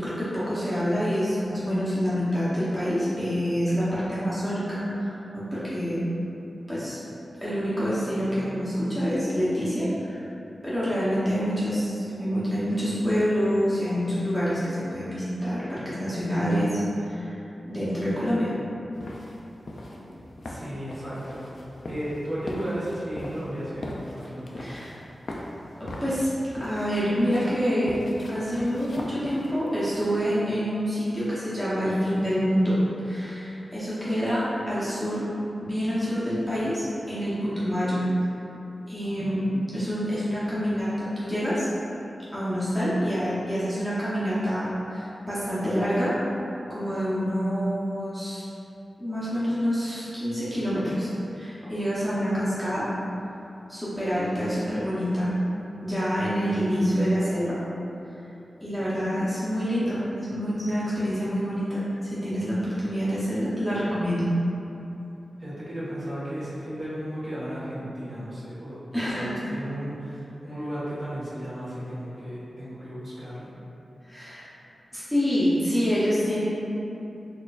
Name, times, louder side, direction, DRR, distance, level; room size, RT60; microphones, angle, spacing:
voice 1, 0.0-6.0 6.7-7.0 7.4-10.2 10.6-16.7 17.0-18.5 24.6-25.0 25.8-26.3 26.6-28.0 28.3-35.3 35.6-38.0 38.9-39.4 39.7-41.7 42.3-46.2 46.7-48.4 49.0-51.1 51.3-52.9 53.7-55.3 55.8-57.6 58.6-64.2 68.9-69.4 74.0-74.5 74.9-76.5, equal, ahead, -12 dB, 0.7 m, -27 dB
sound 1, 18.9-30.2, left 1 dB, 55° left, 0.3 m, -40 dB
voice 2, 20.4-21.5 21.9-24.6 39.1-39.4 65.4-68.8 69.1-73.5, equal, 55° right, -11 dB, 1.2 m, -34 dB
4.2 x 2.4 x 2.3 m, 2.9 s
wide cardioid pair, 135°, 0 cm